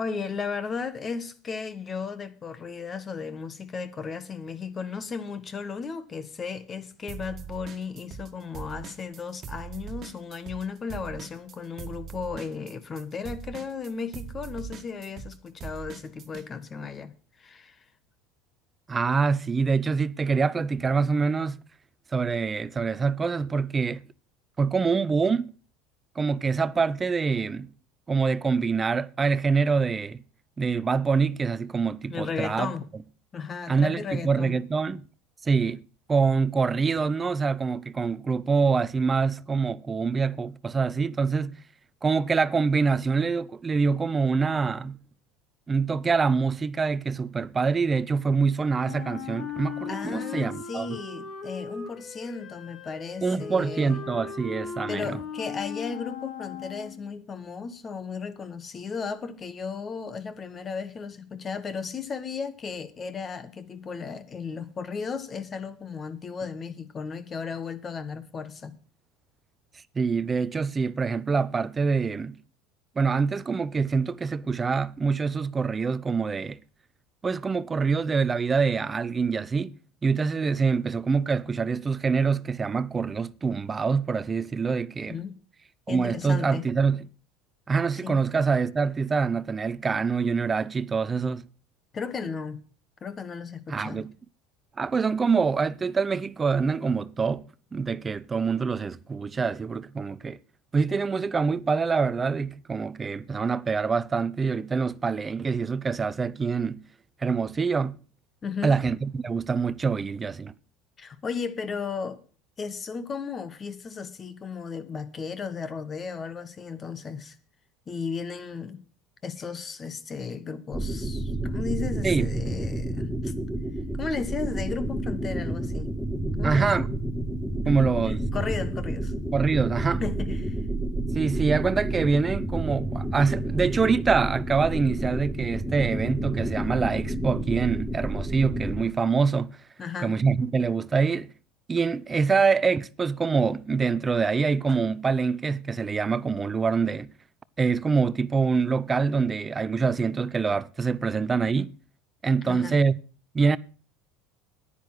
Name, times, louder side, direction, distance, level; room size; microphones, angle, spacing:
voice 1, 0.0-17.8 32.1-32.9 33.3-34.5 49.9-53.9 54.9-68.7 85.1-85.4 85.9-86.6 88.0-88.1 91.9-92.6 93.0-94.0 108.4-108.8 111.0-112.2 112.6-117.3 117.9-118.8 119.2-123.3 124.0-125.9 126.4-126.9 127.8-129.1 130.0-130.6 139.8-140.2 152.4-152.8, left 5 dB, 30° left, 1.5 m, -35 dB
sound 1, 7.1-8.3 8.5-16.5, right 6 dB, 45° right, 1.6 m, -40 dB
voice 2, 18.9-21.6 22.1-24.0 24.6-25.5 26.2-27.7 28.1-30.2 30.6-32.7 33.7-35.0 35.4-35.8 36.1-41.6 42.0-45.0 45.7-50.9 53.2-55.2 70.0-72.4 73.0-76.6 77.2-85.1 85.9-87.1 87.7-91.5 93.7-94.1 94.8-100.4 100.7-106.8 107.2-108.0 108.6-110.5 122.0-122.3 126.4-126.9 127.7-128.2 129.3-130.0 131.1-139.6 140.0-141.3 141.7-147.1 147.6-151.8 152.2-152.9 153.3-153.6, right 5 dB, 25° right, 0.6 m, -25 dB
Wind instrument woodwind instrument, 48.8-57.1, left 6 dB, 55° left, 4.0 m, -38 dB
sound 2, 120.7-138.8, right 1 dB, ahead, 3.4 m, -30 dB
10.0 x 10.0 x 6.1 m
hypercardioid pair, 90°, 0 cm